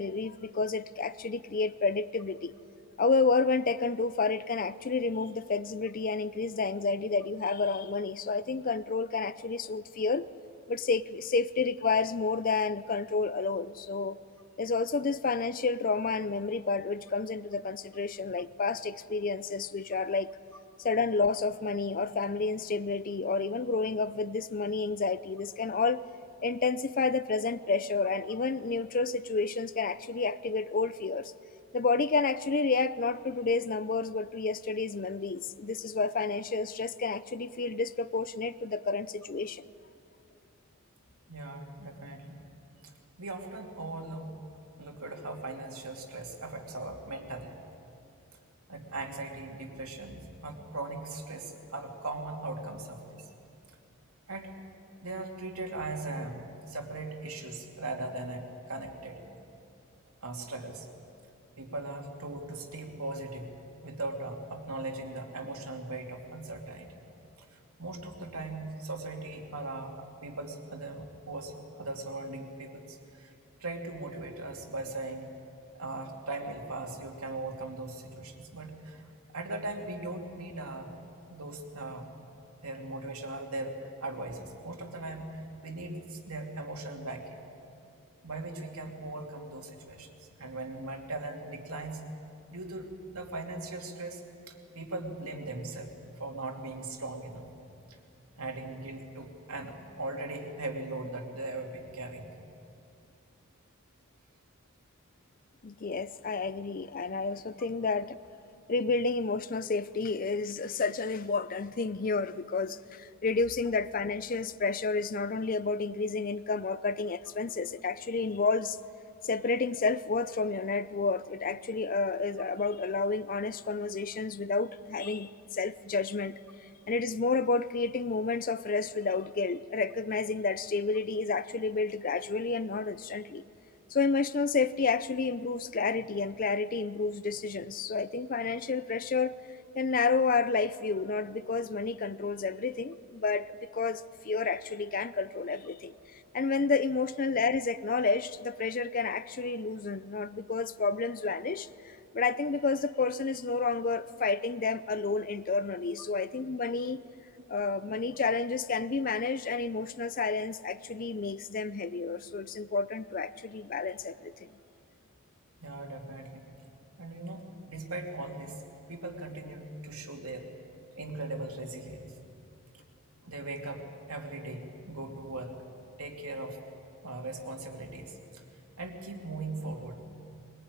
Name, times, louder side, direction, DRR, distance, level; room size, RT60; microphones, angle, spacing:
voice 1, 0.0-2.5 3.0-10.3 10.7-14.2 14.6-20.3 20.8-26.1 26.4-31.3 31.7-39.6 105.6-108.2 108.7-118.8 119.2-126.4 126.9-133.4 133.9-139.3 139.7-157.0 157.5-164.5, left 4 dB, 40° left, 16 dB, 0.5 m, -30 dB
voice 2, 41.3-42.4 42.8-42.9 43.2-44.3 44.8-47.6 48.7-53.3 54.3-54.5 55.0-58.4 58.7-59.2 60.2-60.9 61.6-63.5 63.8-66.9 67.4-73.3 73.6-75.3 75.7-79.1 79.3-80.9 81.3-82.1 82.6-87.4 88.2-92.0 92.5-97.5 97.9-98.0 98.4-102.3 106.1-106.2 165.6-166.4 167.0-168.6 168.9-170.5 171.0-172.1 173.2-175.6 176.0-176.6 177.0-178.4 178.8-180.1, right 2 dB, 90° right, 2 dB, 2.8 m, -39 dB
22.0 x 21.5 x 9.7 m, 2.5 s
head